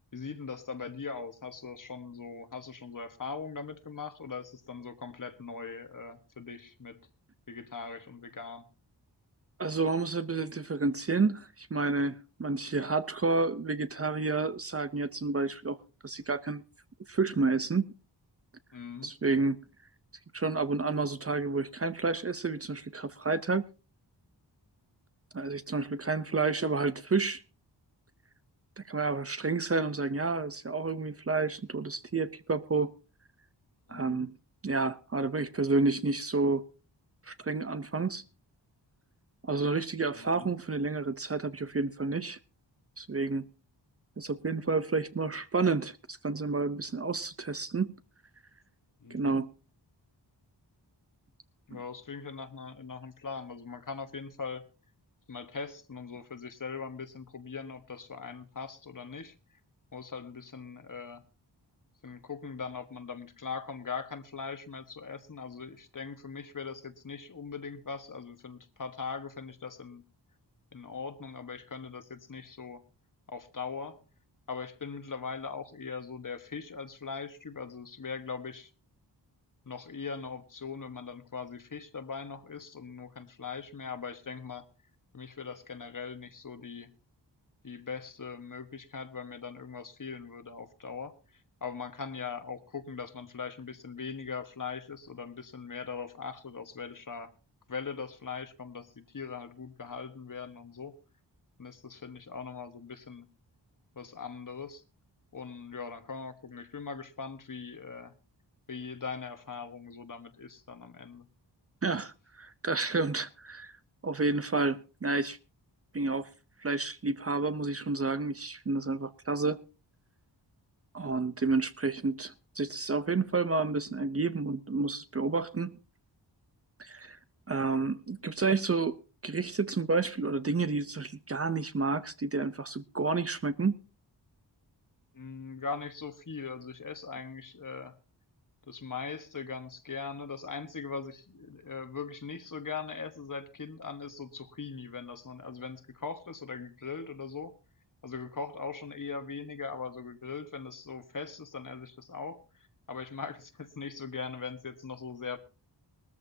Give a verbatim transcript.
Wie sieht denn das da bei dir aus? Hast du das schon so, hast du schon so Erfahrungen damit gemacht oder ist es dann so komplett neu äh, für dich mit vegetarisch und vegan? Also man muss ein bisschen differenzieren. Ich meine, manche Hardcore-Vegetarier sagen ja zum Beispiel auch, dass sie gar keinen Fisch mehr essen. Mhm. Deswegen, es gibt schon ab und an mal so Tage, wo ich kein Fleisch esse, wie zum Beispiel Karfreitag. Da esse ich zum Beispiel kein Fleisch, aber halt Fisch. Da kann man aber streng sein und sagen, ja, das ist ja auch irgendwie Fleisch, ein totes Tier, pipapo. Ähm, ja, aber da bin ich persönlich nicht so streng anfangs. Also eine richtige Erfahrung für eine längere Zeit habe ich auf jeden Fall nicht. Deswegen ist auf jeden Fall vielleicht mal spannend, das Ganze mal ein bisschen auszutesten. Genau. Ja, das klingt ja nach, einer, nach einem Plan. Also man kann auf jeden Fall mal testen und so für sich selber ein bisschen probieren, ob das für einen passt oder nicht. Muss halt ein bisschen, äh, bisschen gucken dann, ob man damit klarkommt, gar kein Fleisch mehr zu essen. Also ich denke, für mich wäre das jetzt nicht unbedingt was. Also für ein paar Tage finde ich das in, in Ordnung, aber ich könnte das jetzt nicht so auf Dauer. Aber ich bin mittlerweile auch eher so der Fisch als Fleischtyp. Also es wäre, glaube ich, noch eher eine Option, wenn man dann quasi Fisch dabei noch isst und nur kein Fleisch mehr. Aber ich denke mal, für mich wäre das generell nicht so die, die beste Möglichkeit, weil mir dann irgendwas fehlen würde auf Dauer. Aber man kann ja auch gucken, dass man vielleicht ein bisschen weniger Fleisch isst oder ein bisschen mehr darauf achtet, aus welcher Quelle das Fleisch kommt, dass die Tiere halt gut gehalten werden und so. Dann ist das, finde ich, auch nochmal so ein bisschen was anderes. Und ja, dann können wir mal gucken. Ich bin mal gespannt, wie, äh, wie deine Erfahrung so damit ist dann am Ende. Ja, das stimmt. Auf jeden Fall. Ja, ich bin ja auch Fleischliebhaber, muss ich schon sagen. Ich finde das einfach klasse. Und dementsprechend hat sich das auf jeden Fall mal ein bisschen ergeben und muss es beobachten. Ähm, gibt es eigentlich so Gerichte zum Beispiel oder Dinge, die du zum Beispiel gar nicht magst, die dir einfach so gar nicht schmecken? Mm, Gar nicht so viel. Also ich esse eigentlich äh, das meiste ganz gerne. Das Einzige, was ich äh, wirklich nicht so gerne esse seit Kind an, ist so Zucchini, wenn das noch, also wenn es gekocht ist oder gegrillt oder so. Also gekocht auch schon eher weniger, aber so gegrillt, wenn das so fest ist, dann esse ich das auch. Aber ich mag es jetzt nicht so gerne, wenn es jetzt noch so sehr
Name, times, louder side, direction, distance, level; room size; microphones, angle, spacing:
voice 1, 0.1-7.0 7.5-8.6 18.7-19.1 33.9-34.3 40.2-40.5 49.0-49.4 51.7-54.7 55.3-59.3 59.9-61.2 62.0-70.0 70.7-72.8 73.3-74.0 74.5-78.7 79.7-84.6 85.1-86.9 87.6-91.2 91.6-97.3 97.7-101.0 101.6-103.3 103.9-104.8 105.3-108.1 108.7-111.2 135.1-137.9 138.7-147.5 148.0-152.4 152.9-155.4, left 5 dB, 45° left, 1.3 m, -40 dB
voice 2, 9.6-15.8 16.0-16.6 17.1-17.9 19.0-19.6 20.3-23.6 25.3-27.4 28.8-32.9 33.9-34.3 34.6-36.7 37.3-38.2 39.4-42.4 43.0-43.5 44.2-47.9 49.1-49.5 111.8-113.7 114.0-115.4 115.9-116.3 116.6-119.6 120.9-125.8 126.8-127.2 127.5-129.0 129.2-133.8, right 3 dB, 35° right, 0.6 m, -30 dB
20.0 x 13.5 x 2.7 m
wide cardioid pair, 95°, 43 cm